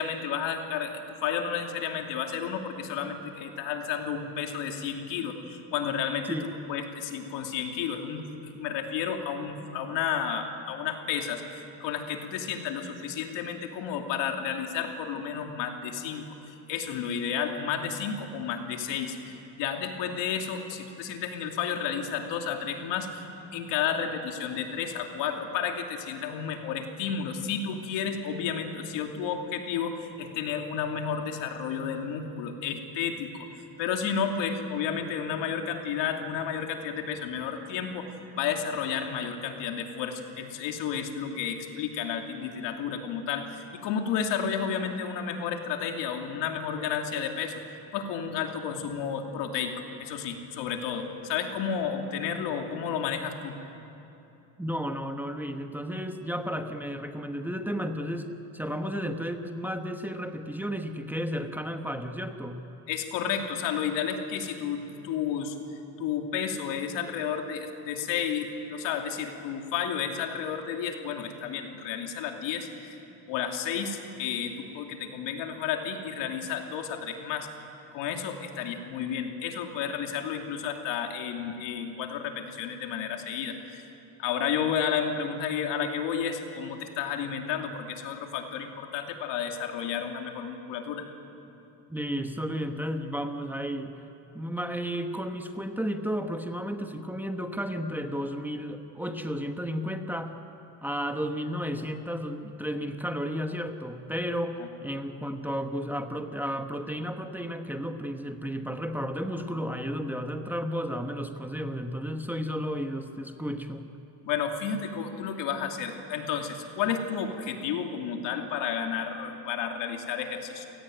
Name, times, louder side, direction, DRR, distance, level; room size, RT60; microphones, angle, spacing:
voice 1, 0.0-6.3 6.7-8.2 8.5-23.2 23.5-33.5 33.8-38.1 38.4-47.6 47.9-53.5 62.9-65.6 66.0-73.0 73.3-77.5 77.9-83.8 84.2-91.1 104.6-104.7 114.2-120.7, left 7 dB, 80° left, 3 dB, 2.9 m, -32 dB
voice 2, 54.6-62.6 91.9-93.9 94.3-100.3 100.8-113.9, equal, 5° right, 5 dB, 1.1 m, -33 dB
29.0 x 17.5 x 9.2 m, 2.9 s
cardioid pair, 135°, 43 cm